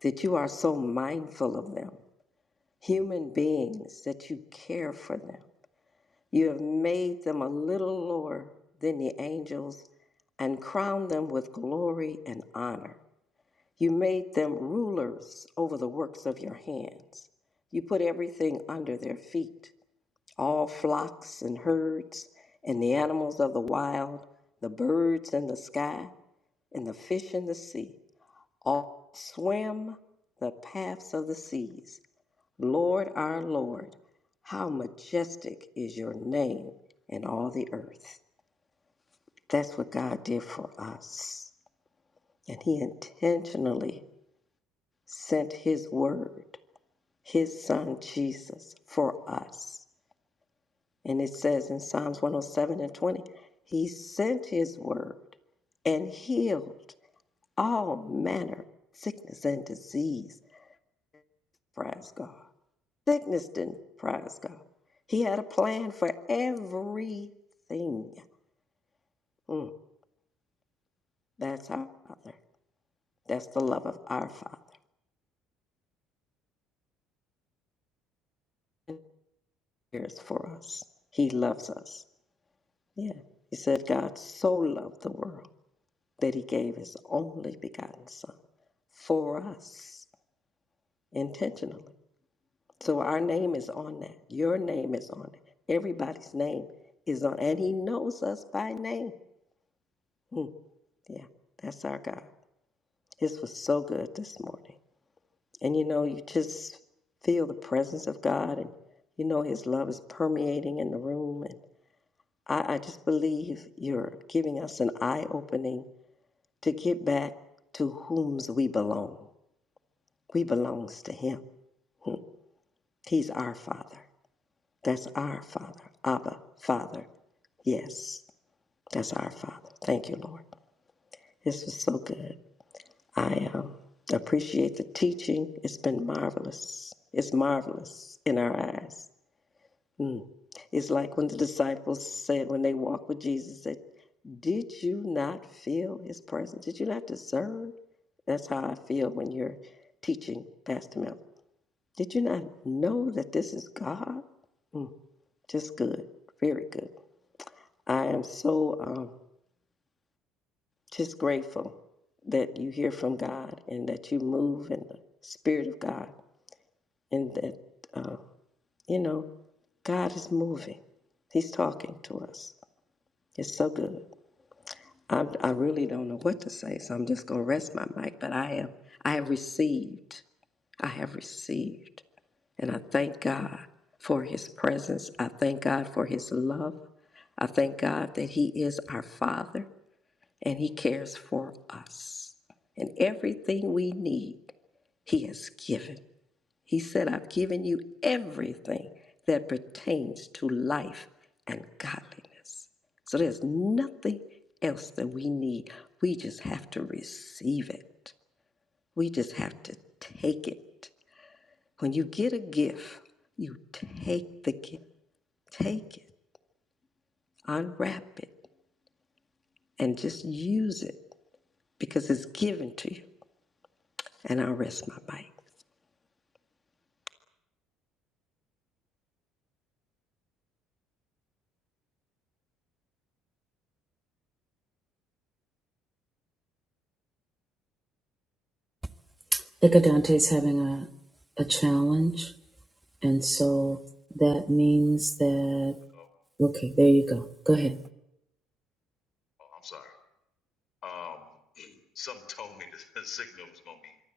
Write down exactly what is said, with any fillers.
that you are so mindful of them. Human beings, that you care for them. You have made them a little lower than the angels and crowned them with glory and honor. You made them rulers over the works of your hands. You put everything under their feet, all flocks and herds and the animals of the wild, the birds in the sky and the fish in the sea. All swim the paths of the seas. Lord, our Lord, how majestic is your name in all the earth. That's what God did for us. And he intentionally sent his word, his son Jesus, for us. And it says in Psalms one oh seven and twenty, he sent his word and healed all manner of sickness and disease. Praise God. Sickness didn't praise God. He had a plan for everything. Mm. That's our Father. That's the love of our Father. He cares for us. He loves us. Yeah. He said God so loved the world that he gave his only begotten son for us intentionally. So our name is on that. Your name is on it. Everybody's name is on, and he knows us by name. Hmm. Yeah, that's our God. This was so good this morning. And you know, you just feel the presence of God, and you know his love is permeating in the room. And I, I just believe you're giving us an eye-opening to get back to whom's we belong. We belongs to him. Hmm. He's our Father. That's our Father. Abba, Father. Yes, that's our Father. Thank you, Lord. This was so good. I um, appreciate the teaching. It's been marvelous. It's marvelous in our eyes. Mm. It's like when the disciples said, when they walked with Jesus, said, did you not feel his presence? Did you not discern? That's how I feel when you're teaching, Pastor Mel. Did you not know that this is God? Mm. Just good. Very good. I am so um, just grateful that you hear from God and that you move in the Spirit of God, and that, uh, you know, God is moving. He's talking to us. It's so good. I, I really don't know what to say, so I'm just going to rest my mic, but I am, I have received, I have received, and I thank God for his presence. I thank God for his love. I thank God that he is our Father, and he cares for us. And everything we need, he has given. He said, I've given you everything that pertains to life and godliness. So there's nothing else that we need. We just have to receive it. We just have to take it. When you get a gift, you take the gift. Take it. Unwrap it. And just use it, because it's given to you. And I'll rest my mic. Ikadante is having a, a challenge, and so that means that, okay, there you go. Go ahead. Oh, I'm sorry. Um, something told me the signal was going to be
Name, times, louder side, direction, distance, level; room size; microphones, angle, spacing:
voice 1, 0.0-1.9 2.8-5.4 6.3-8.5 8.8-9.8 10.4-12.9 13.8-16.9 17.1-17.2 17.7-19.5 20.4-22.3 22.6-24.2 24.6-26.1 26.7-27.9 28.6-28.8 29.1-30.0 30.4-32.0 32.6-33.9 34.5-36.7 37.1-38.2 39.5-41.5 42.5-44.0 45.1-46.3 47.3-49.8 51.0-53.2 53.7-55.1 55.8-56.7 57.6-58.6 59.0-60.3 61.8-62.4 63.1-64.6 65.1-67.3 67.7-68.1 69.5-69.7 71.4-71.9 72.2-72.3 73.3-74.6 78.9-79.0 79.9-80.8 81.1-82.0 83.0-83.2 83.5-85.4 86.2-88.3 89.0-90.0 91.1-91.9 92.8-95.3 95.7-96.7 97.1-99.1 100.3-100.5 101.1-101.3 101.6-102.3 103.2-104.5 105.6-106.8 107.2-108.7 109.2-111.6 112.5-115.8 116.6-117.3 117.7-119.3 120.3-121.4 122.0-122.2 123.1-124.0 124.8-127.0 127.6-128.2 128.9-130.4 131.4-132.3 133.1-133.7 134.1-138.9 140.0-140.2 140.5-143.8 144.2-147.7 148.3-149.6 150.0-151.2 152.0-154.2 154.7-154.9 155.5-156.0 156.4-156.9 157.9-159.1 160.9-161.7 162.2-164.9 165.2-166.1 167.1-167.5 167.9-168.2 168.9-169.2 169.8-170.8 171.3-172.5 173.4-174.0 174.7-178.7 179.0-180.2 180.8-181.8 182.6-183.7 184.0-186.7 187.2-189.7 190.4-192.3 192.8-194.3 195.1-196.0 196.7-198.8 199.3-201.1 201.5-202.0 203.1-204.2 204.6-207.8 209.0-209.8 210.0-210.5 211.2-211.3 211.8-213.0 213.4-214.8 215.5-216.0 217.4-218.3 219.8-220.9 221.9-223.0 224.2-225.3, left 4 dB, 25° left, 2.0 m, -31 dB
voice 2, 239.3-240.9 241.4-242.3 243.0-243.8 244.1-245.8 246.4-247.8, right 1 dB, 10° right, 1.5 m, -23 dB
voice 3, 249.4-250.0 250.8-254.0, left 7 dB, 50° left, 4.3 m, -43 dB
25.5 x 23.5 x 8.1 m
supercardioid pair, 100°, 0 cm